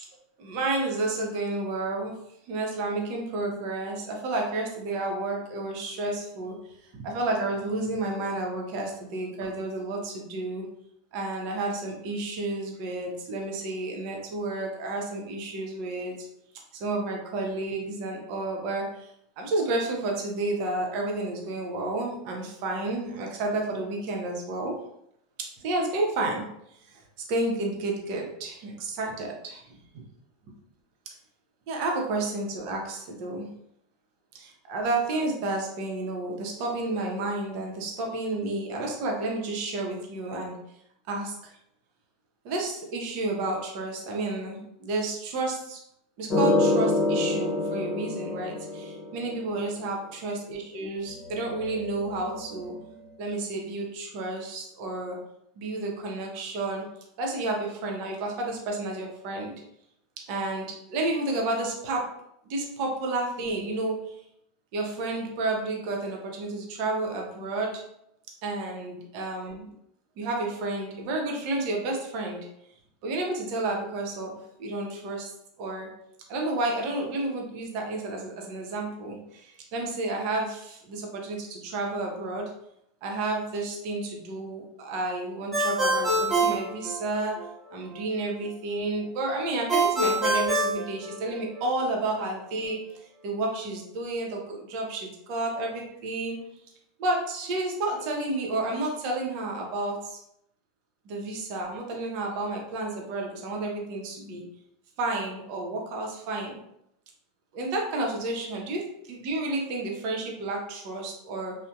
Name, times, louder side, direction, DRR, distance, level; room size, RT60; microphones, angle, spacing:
voice 1, 0.4-2.1 2.5-6.5 6.9-10.6 11.1-16.1 16.7-19.1 19.4-24.8 25.6-26.4 27.3-29.6 31.7-33.5 34.3-40.5 41.1-41.5 42.4-45.8 46.2-52.7 53.2-55.2 55.6-56.8 57.2-59.5 60.3-62.0 62.5-64.1 64.7-67.8 68.4-69.7 70.2-72.4 73.0-75.3 75.6-75.9 76.3-82.5 83.0-87.4 87.7-92.8 93.2-96.4 97.0-100.2 101.0-104.4 105.0-106.6 107.5-111.5, right 2 dB, 60° right, 0 dB, 0.7 m, -31 dB
sound 1, 46.3-49.4 51.1-52.8, left 2 dB, 40° left, 0.8 m, -27 dB
Ringtone, 85.5-87.5 89.7-91.7, right 2 dB, 20° right, 1.1 m, -25 dB
2.6 x 2.1 x 2.3 m, 0.76 s
hypercardioid pair, 95°, 0 cm